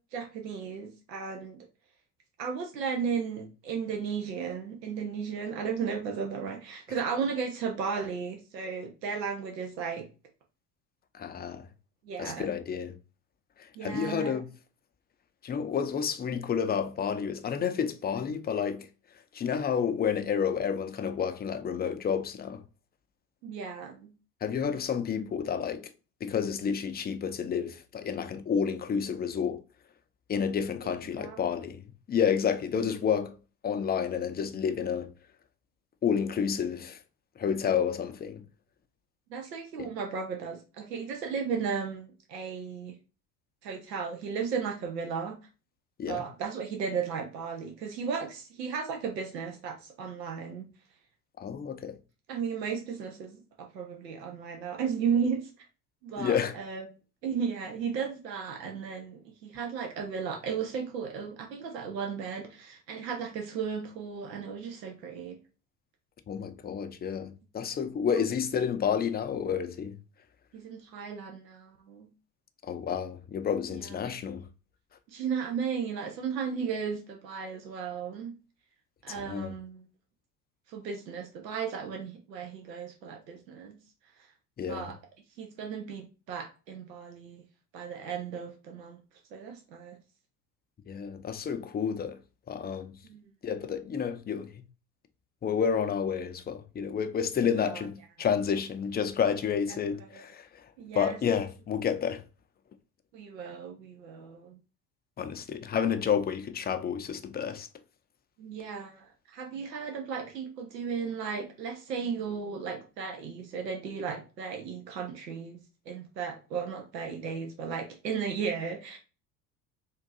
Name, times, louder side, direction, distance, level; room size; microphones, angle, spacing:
voice 1, 0.1-1.6 2.4-10.1 12.0-12.6 13.8-14.4 23.4-24.1 30.8-31.4 39.3-42.9 43.6-45.4 46.1-50.7 52.3-55.5 56.0-56.9 57.2-65.4 70.5-72.1 73.7-74.2 75.1-78.3 79.0-79.8 80.7-83.8 84.7-84.9 85.4-87.4 87.7-89.0 89.3-90.0 93.1-93.3 97.6-97.9 99.7-99.8 100.1-100.2 100.8-101.4 103.1-104.6 108.4-115.6 115.9-119.0, right 6 dB, 90° right, 0.8 m, -35 dB
voice 2, 11.1-11.7 12.2-13.0 13.6-14.5 15.4-18.9 19.3-22.6 24.4-25.9 26.2-29.6 30.3-33.4 33.6-35.1 36.0-37.0 37.4-38.4 39.8-39.9 46.0-46.2 51.4-52.0 56.2-56.6 66.3-70.0 72.6-74.4 79.1-79.5 84.6-84.9 90.9-92.2 92.5-93.0 93.4-94.5 95.4-100.7 100.9-102.2 105.2-107.7, left 7 dB, 20° left, 0.5 m, -30 dB
3.6 x 2.5 x 4.0 m
hypercardioid pair, 75°, 48 cm